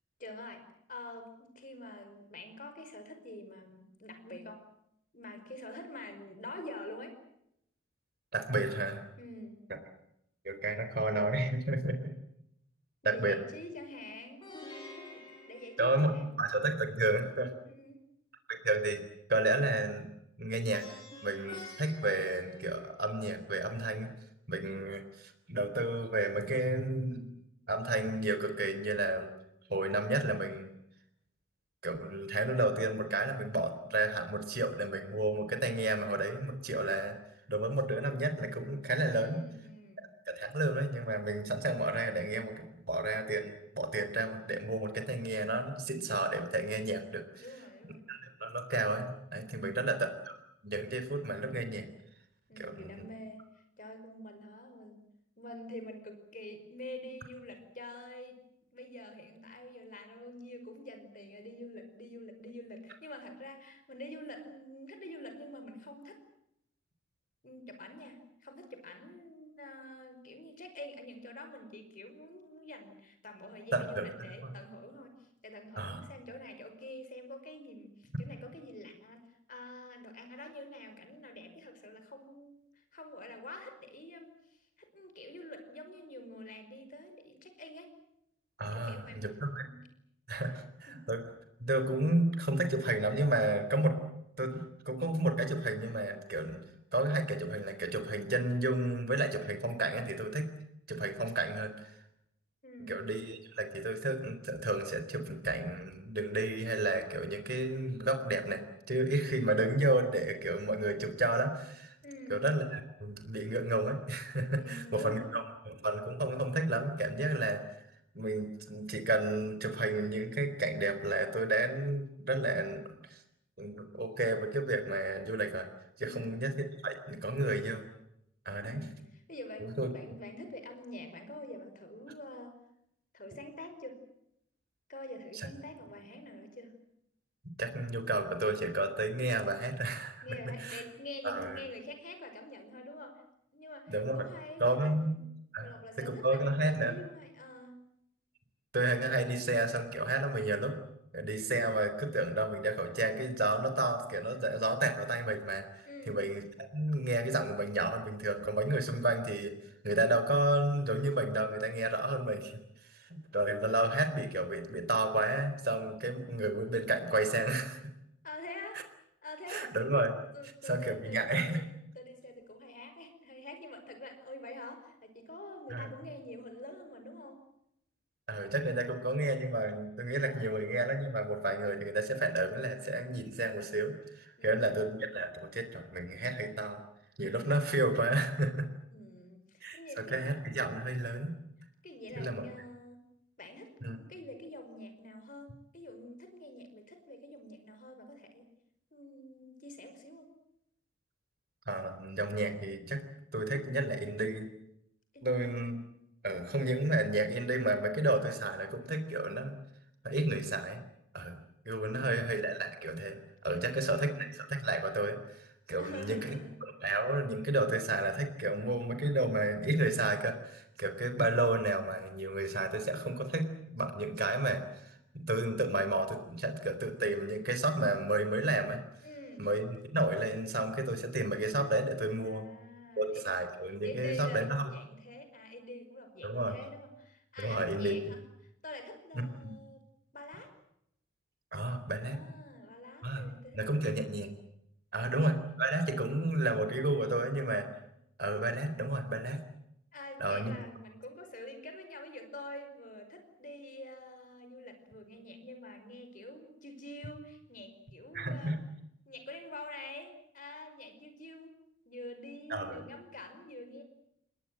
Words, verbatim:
Trường ơi, ờ, khi mà bạn có cái sở thích gì mà đặc biệt không? Mà cái sở thích mà đó giờ luôn ấy. Đặc biệt hả? Ừ, Nhiều cái nó khó nói đấy. Đặc đi biệt giải trí chẳng hạn. Để giải trí đối chẳng với một hạn. vài sở thích bình thường. Ừ. Bình thường thì có lẽ là nghe nhạc. Mình thích về kiểu âm nhạc, về âm thanh. Mình đầu tư về mấy cái âm thanh nhiều cực kỳ, như là hồi năm nhất là mình kiểu tháng đầu tiên một cái là mình bỏ ra hẳn một triệu để mình mua một cái tai nghe, mà hồi đấy một triệu là đối với một đứa năm nhất là cũng khá là lớn, Ừ. Ừ. cả tháng lương đấy, nhưng mà mình sẵn sàng bỏ ra để nghe một bỏ ra tiền bỏ tiền ra để mua một cái tai nghe nó xịn sò để có thể nghe nhạc được, Đúng rồi, đúng rồi. nó, nó cao ấy. Đấy, thì mình rất là tận hưởng những giây phút mà lúc nghe nhạc Ừ, kiểu. vì đam mê. Trời ơi, con mình hả? Mình mình thì mình cực kỳ mê đi du lịch chơi. Bây giờ hiện tại bây giờ làm ra bao nhiêu cũng dành tiền là đi du lịch, đi du lịch, đi du lịch. Nhưng mà thật ra mình đi du lịch, ừ, thích đi du lịch nhưng mà mình không thích ừ, chụp ảnh nha, không thích chụp ảnh. À, kiểu như check in ở những chỗ đó, mình chỉ kiểu muốn, muốn dành toàn bộ thời gian Tận đi du hưởng lịch thôi, đúng để không? tận hưởng thôi, để tận hưởng Ờ, xem chỗ này chỗ kia, xem có cái gì, chỗ này có cái gì lạ, à, đồ ăn ở đó như thế nào, cảnh nào đẹp, chứ thật sự là không không gọi là quá thích để um, thích kiểu du lịch giống như nhiều người làm đi tới để check in ấy, kiểu kiểu vậy. à, chụp Ừ. tôi, tôi cũng không thích chụp hình lắm, nhưng mà có một tôi cũng có một cái chụp hình, nhưng mà kiểu có hai kiểu chụp hình là kiểu chụp hình chân dung với lại chụp hình phong cảnh ấy, thì tôi thích chụp hình phong cảnh hơn. Ừ. Kiểu đi du lịch thì tôi thường, thường sẽ chụp cảnh đường đi hay là kiểu những cái góc đẹp này, chứ ít khi mà đứng vô để kiểu mọi người chụp cho lắm, kiểu Ừ. rất là bị ngượng ngùng ấy. Ừ, Một phần ngượng đúng. ngùng, một phần cũng không không thích lắm, cảm giác là mình chỉ cần chụp hình những cái cảnh đẹp là tôi đã rất là ok với cái việc mà du lịch rồi, chứ không Ừ. nhất thiết phải có người vô. À đấy, Ừ. Ví dụ bạn tôi bạn bạn thích về âm nhạc, bạn có bao giờ bạn thử ờ, thử sáng tác chưa? Có bao giờ thử sáng tác một bài hát nào đó chưa? chắc nhu cầu của tôi chỉ có tới nghe và hát thôi. Nghe bài hát để nghe những Ờ, nghe người khác hát và cảm nhận thôi đúng không? Nhưng mà đúng cũng rồi, hay, có, tức là à, một là tôi sở cũng thích có, có là hát một nữa. thứ cũng hay. Ờ. Tôi hay hay đi xe xong kiểu hát nó mình nhiều lúc đi xe và cứ tưởng đâu mình đeo khẩu trang, cái gió nó to kiểu nó gió gió tẹt vào tay mình mà, thì Ừ. mình nghe cái giọng của mình nhỏ hơn bình thường, còn mấy người xung quanh thì người ta đâu có giống như mình đâu, người ta nghe rõ hơn mình, rồi lâu lâu hát bị kiểu bị bị to quá, xong cái người bên cạnh quay sang. Ờ thế á? Ờ thế á? Đúng rồi, Tôi tôi sao kiểu tôi bị tôi đi ngại. xe, tôi đi xe tôi cũng hay hát ấy, hay hát, nhưng mà thật ra ôi vậy hả? Là chỉ có người ta cũng nghe nhiều, hình lớn hơn mình đúng không? Ờ, chắc người ta cũng có nghe, nhưng mà tôi nghĩ là nhiều người nghe đó, nhưng mà một vài người thì người ta sẽ phản ứng là sẽ nhìn sang một xíu, thế nên là tôi biết là tôi chết rồi, mình hét hơi to, nhiều lúc nó phiêu quá. Ừ. Cái như Sao cái hát cái giọng nó hơi lớn, cái vậy thế là là một. ờ, bạn thích Ừ. cái về cái dòng nhạc nào hơn, ví dụ như thích nghe nhạc, mình thích về cái dòng nhạc nào hơn, bạn có thể ừm, chia sẻ một xíu không? Ờ, dòng nhạc thì chắc tôi thích nhất là indie. Tôi Indie. ờ, không những là nhạc indie mà mấy cái đồ tôi xài là cũng thích, kiểu nó, nó ít người xài ấy. Ờ, gu nó hơi hơi lạ lạ kiểu thế. Ở chắc cái sở thích này sở thích lại của tôi ấy. Kiểu những cái quần áo, những cái đồ tôi xài là thích kiểu mua mấy cái đồ mà ít người xài cơ, kiểu cái ba lô nào mà nhiều người xài tôi sẽ không có thích, bằng những cái mà tôi tự mày mò, tôi sẽ kiểu tự tìm những cái shop mà mới mới làm ấy, Ừ. mới nổi lên, xong cái tôi sẽ tìm mấy cái shop đấy để tôi mua, À, tôi in, xài kiểu những cái indie shop là đấy thuộc nó. dạng thế à? Indie cũng thuộc Đúng dạng rồi, thế đúng không? À, đúng rồi, âm indie. nhạc hả? Tôi lại thích ờ, Ừ. ballad. Ờ, À, ballad. ballad Ờ, tôi tôi nó thích cũng kiểu nhẹ ballad. nhàng. Ờ đúng rồi, ballad thì cũng là một cái gu của tôi ấy, nhưng mà ở ballad, đúng rồi, ballad. À, Ờ vậy nhưng là mình cũng có sự liên kết với nhau. Ví dụ tôi vừa thích đi ờ, du lịch vừa nghe nhạc, nhưng mà nghe kiểu chill chill, nhạc kiểu ờ, nhạc của Đen Vâu này, à, nhạc chill chill, vừa đi vừa ờ, ngắm cảnh vừa nghe.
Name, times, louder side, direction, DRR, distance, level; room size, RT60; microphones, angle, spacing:
voice 1, 0.2-0.6 0.9-4.6 5.1-7.1 9.2-9.6 13.0-14.4 15.0-16.3 17.7-18.0 39.1-40.0 47.3-48.0 49.5-49.8 52.5-55.0 55.4-58.4 58.7-66.2 67.4-79.2 79.5-87.9 88.7-89.2 89.6-89.8 90.9-91.0 102.6-103.1 112.0-112.4 114.6-115.4 126.0-126.3 128.6-132.6 133.1-134.0 134.9-136.7 140.2-143.2 143.5-145.3 145.6-147.8 155.8-156.2 168.2-168.8 169.2-170.0 170.3-171.6 171.9-177.4 178.8-179.4 180.0-180.5 184.4-184.7 188.9-190.1 191.8-193.0 193.4-198.5 198.9-200.3 205.1-205.7 211.8-212.3 213.5-214.2 215.8-216.5 229.0-229.5 232.2-233.3 233.8-238.2 238.6-239.8 240.1-240.5 242.0-243.9 245.0-245.2 249.9-258.6 259.1-261.5 261.9-263.8, left 1 dB, 45° left, 8 dB, 5.3 m, -47 dB
voice 2, 8.3-9.1 10.4-12.1 13.0-13.4 15.8-16.1 16.4-17.5 18.5-19.0 19.3-20.8 21.2-24.1 24.5-27.2 27.7-29.3 29.7-30.7 31.8-37.1 37.5-39.4 40.3-47.5 47.8-50.3 50.6-51.9 52.6-53.1 73.7-74.5 75.8-76.0 88.6-89.6 90.3-91.2 91.6-94.0 94.4-96.6 96.9-100.5 100.9-102.0 102.9-111.9 112.3-117.6 118.1-123.2 123.6-125.7 126.0-126.5 126.8-127.9 128.5-128.8 129.6-129.9 137.6-140.2 140.6-140.8 141.2-141.6 143.9-144.2 144.6-145.2 145.5-145.7 146.1-146.9 148.7-150.8 151.1-155.7 156.1-159.5 159.8-162.6 162.9-167.8 169.5-170.1 170.7-171.6 175.7-175.9 178.3-186.8 187.2-188.7 189.6-191.3 192.2-192.4 193.8-194.0 201.7-203.0 203.3-204.5 205.2-205.8 206.2-209.5 210.0-210.8 211.1-211.4 211.7-216.4 216.8-228.8 229.4-232.4 233.0-234.7 236.2-236.6 237.4-238.0 239.4-239.5 241.5-242.2 243.0-243.3 243.5-244.3 244.9-247.7 248.2-249.4 250.2-250.6 258.1-258.6 262.5-262.8, right 2 dB, 55° right, 10 dB, 4.1 m, -32 dB
Plucked string instrument, 14.4-16.6 20.7-23.3, left 2 dB, 25° left, 7.6 m, -49 dB
29.0 x 21.0 x 7.7 m, 0.75 s
head